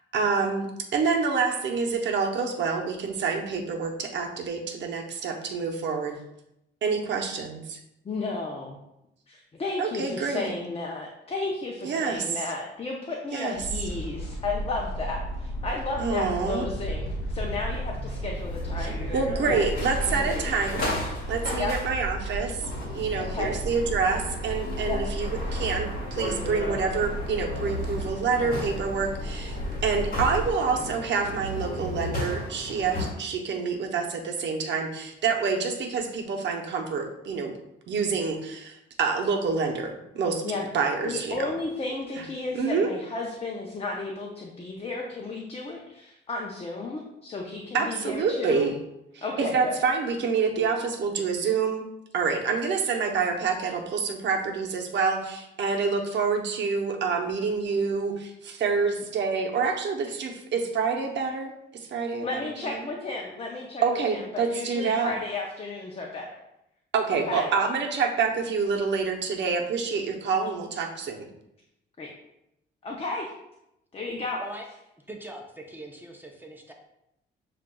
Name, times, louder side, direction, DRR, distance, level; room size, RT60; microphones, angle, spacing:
voice 1, 0.1-6.2 6.8-7.8 9.8-10.5 11.8-12.3 13.3-13.6 16.0-16.6 18.8-20.9 21.3-37.5 37.9-40.4 40.7-41.5 42.2-42.3 42.5-42.9 47.7-48.7 49.1-51.8 52.1-62.8 63.8-65.2 66.9-71.3, right 5 dB, 65° right, 2 dB, 0.8 m, -27 dB
voice 2, 8.0-8.8 9.3-19.1 19.4-19.6 20.1-20.5 21.6-21.7 23.2-23.6 24.9-25.0 25.4-25.5 40.4-40.7 41.0-48.7 49.2-49.8 62.2-63.8 64.1-66.3 67.2-67.5 72.0-72.1 72.8-73.3 73.9-74.4, left 3 dB, 30° left, -1 dB, 0.6 m, -33 dB
sound 1, 13.5-30.5, equal, 75° left, 0.6 m, -35 dB
sound 2, 17.5-33.1, left 1 dB, 45° left, 1.4 m, -34 dB
voice 3, 75.1-76.7, right 1 dB, 10° right, 1 dB, 0.7 m, -41 dB
7.5 x 2.5 x 2.3 m, 0.84 s
cardioid pair, 90°, 20 cm